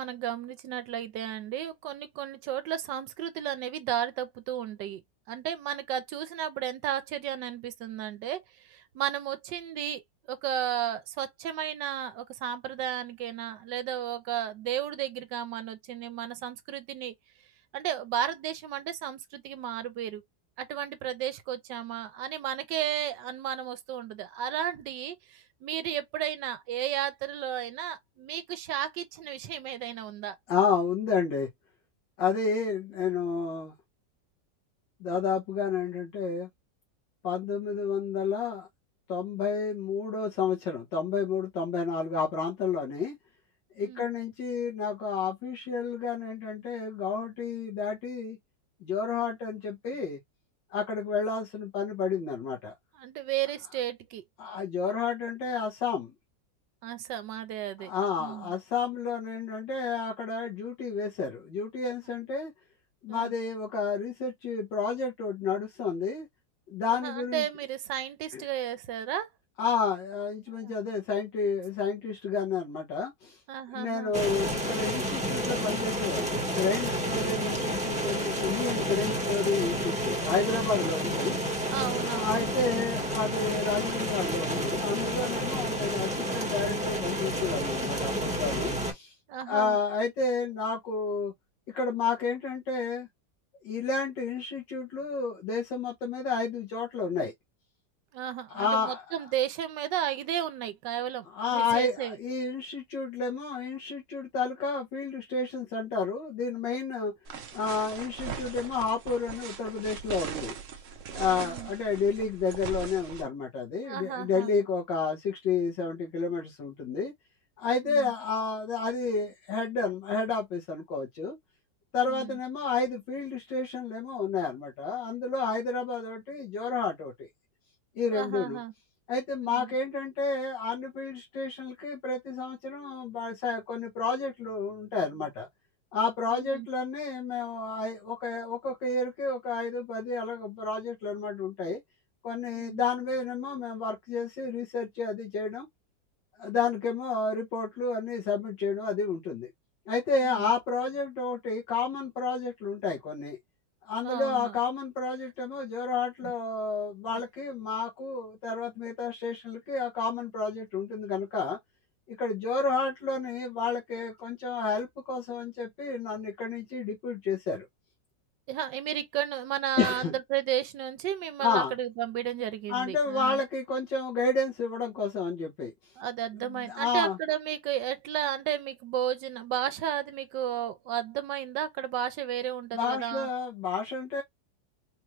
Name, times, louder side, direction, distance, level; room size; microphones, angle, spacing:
voice 1, 0.0-5.0 5.3-10.0 10.3-17.1 17.7-20.2 20.6-30.4 43.8-44.0 53.0-54.2 56.8-57.9 58.2-58.5 63.1-63.3 66.9-69.3 70.5-70.7 73.5-74.1 81.7-82.4 89.3-89.8 98.1-102.2 111.1-111.7 113.8-114.5 117.8-118.1 122.1-122.4 128.1-128.7 129.4-129.7 136.3-136.7 142.5-142.8 150.2-150.5 154.0-154.6 156.2-156.3 168.5-173.4 176.0-183.3, right 11 dB, 80° right, 1.3 m, -33 dB
voice 2, 30.5-31.5 32.2-33.7 35.0-36.5 37.2-38.7 39.1-43.2 43.8-48.4 48.8-50.2 50.7-52.8 54.4-56.1 57.8-62.5 63.0-66.3 66.7-67.5 68.3-68.4 69.6-73.4 73.7-81.4 82.0-89.2 89.5-91.3 91.7-93.1 93.6-97.3 98.5-99.0 101.3-107.1 107.5-110.5 111.1-117.1 117.6-121.4 121.9-127.3 128.0-128.6 129.1-135.5 135.9-141.8 142.2-145.7 146.4-149.5 149.9-153.4 153.9-161.6 162.1-167.7 169.8-170.1 171.4-171.7 172.7-175.9 176.4-177.2 182.7-184.2, left 4 dB, 75° left, 1.9 m, -31 dB
sound 1, 74.1-88.9, right 1 dB, 5° right, 1.1 m, -30 dB
sound 2, 107.3-113.2, right 6 dB, 60° right, 0.9 m, -40 dB
4.4 x 2.5 x 3.0 m
omnidirectional pair, 1.9 m